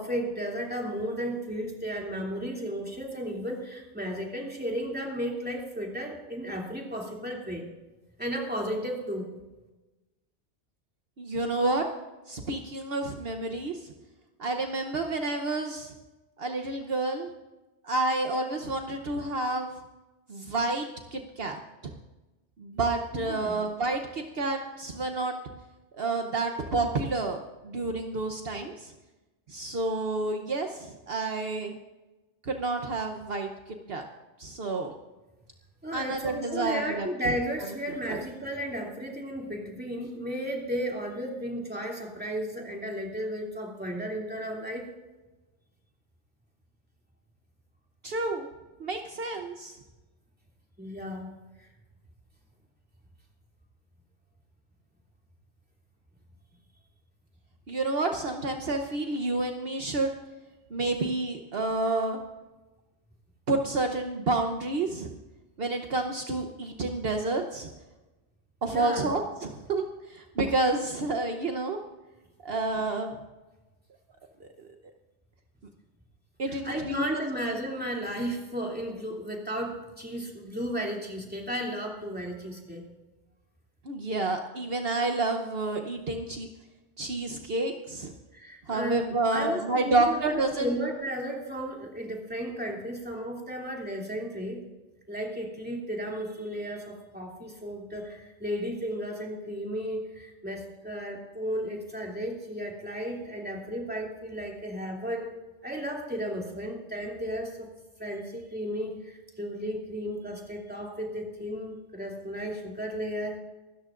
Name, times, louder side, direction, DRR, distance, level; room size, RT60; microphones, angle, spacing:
voice 1, 0.0-7.7 8.2-9.3 23.1-23.6 35.8-44.8 50.8-51.3 51.6-51.7 68.6-69.1 76.5-82.9 88.3-94.6 95.1-105.3 105.6-107.7 108.0-113.4, equal, 10° right, -2 dB, 2.7 m, -34 dB
voice 2, 11.2-11.9 12.3-13.9 14.4-15.9 16.4-17.3 17.8-19.7 20.3-21.9 22.6-25.3 25.9-27.4 27.6-28.9 29.5-31.7 32.4-34.0 34.4-34.9 35.9-37.1 38.1-38.2 48.0-48.5 48.8-49.8 57.7-60.1 60.7-62.2 63.5-65.1 65.6-67.7 68.6-71.8 72.4-73.1 74.4-74.5 76.4-77.2 83.8-86.5 87.0-88.1 88.7-90.7, right 2 dB, 60° right, 4 dB, 1.1 m, -29 dB
26.5 x 13.5 x 2.5 m, 1.1 s
omnidirectional pair, 1.2 m